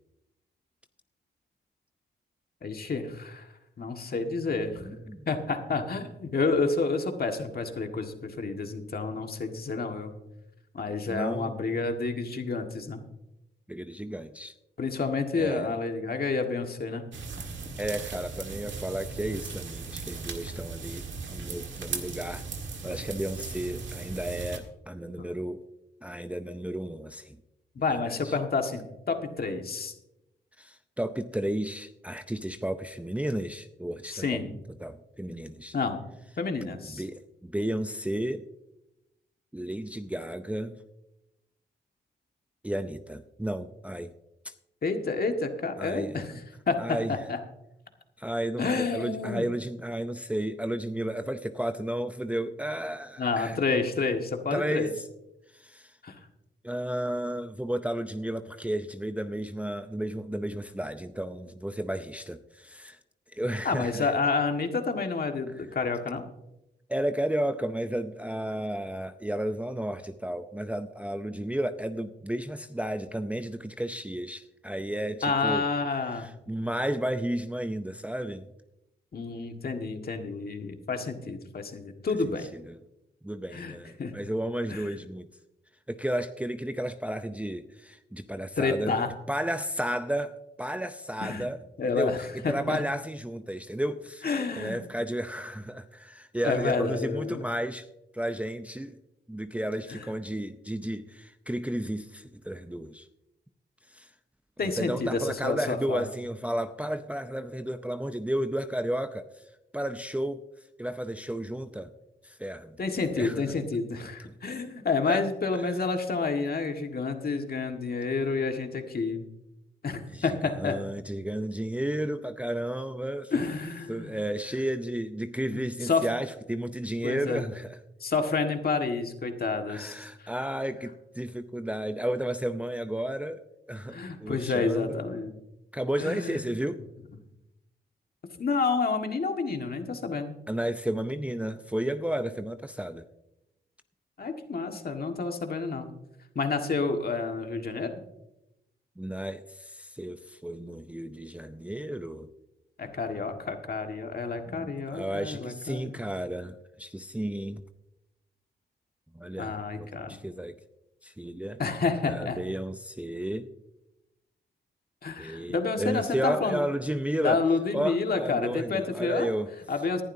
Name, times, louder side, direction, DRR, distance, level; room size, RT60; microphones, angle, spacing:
voice 1, 2.6-3.5 3.8-5.0 5.3-10.1 10.7-13.0 14.8-17.1 27.8-29.9 34.1-34.5 35.7-36.0 36.4-37.0 44.8-46.3 46.7-47.4 48.6-49.5 53.2-54.9 56.0-56.2 63.7-66.2 75.2-76.3 79.1-82.5 83.5-84.1 84.7-84.8 88.6-89.1 91.2-91.5 91.8-92.8 94.2-94.8 96.4-97.4 99.9-100.0 104.6-106.1 112.8-119.3 119.8-120.8 123.3-124.2 125.5-126.1 127.0-127.4 128.0-130.3 133.9-135.4 136.0-136.4 138.4-140.4 144.2-145.9 146.4-147.9 152.8-156.0 159.4-160.2 161.6-162.4 165.0-166.6 167.2-169.3 169.7-170.0, left 4 dB, 50° left, 4 dB, 1.7 m, -29 dB
voice 2, 4.7-5.3 11.1-11.6 13.7-14.5 15.4-15.7 17.8-22.4 22.8-25.6 26.0-27.4 28.1-28.4 30.6-35.7 36.8-38.4 39.5-40.8 42.6-44.1 44.4-44.5 45.8-46.2 46.8-47.1 48.2-53.6 54.5-55.0 55.5-56.0 56.6-63.0 63.3-64.1 66.9-75.6 76.2-78.5 82.2-82.8 83.2-85.3 85.9-89.0 89.3-94.3 94.6-97.9 98.1-99.0 99.3-103.1 103.9-104.1 104.6-109.4 109.7-110.4 110.8-111.9 112.2-112.8 113.1-113.5 115.1-115.2 115.6-115.7 120.1-123.3 123.9-127.8 129.7-133.4 133.7-135.0 135.7-136.8 140.5-143.1 149.0-152.3 154.5-157.6 159.1-160.5 161.0-161.6 162.1-163.5 165.2-167.4 167.7-169.5, right 1 dB, 5° right, 8 dB, 0.6 m, -33 dB
sound 1, 17.1-24.6, right 4 dB, 75° right, 1.8 m, -38 dB
19.0 x 11.5 x 2.7 m, 0.90 s
cardioid pair, 75°, 19 cm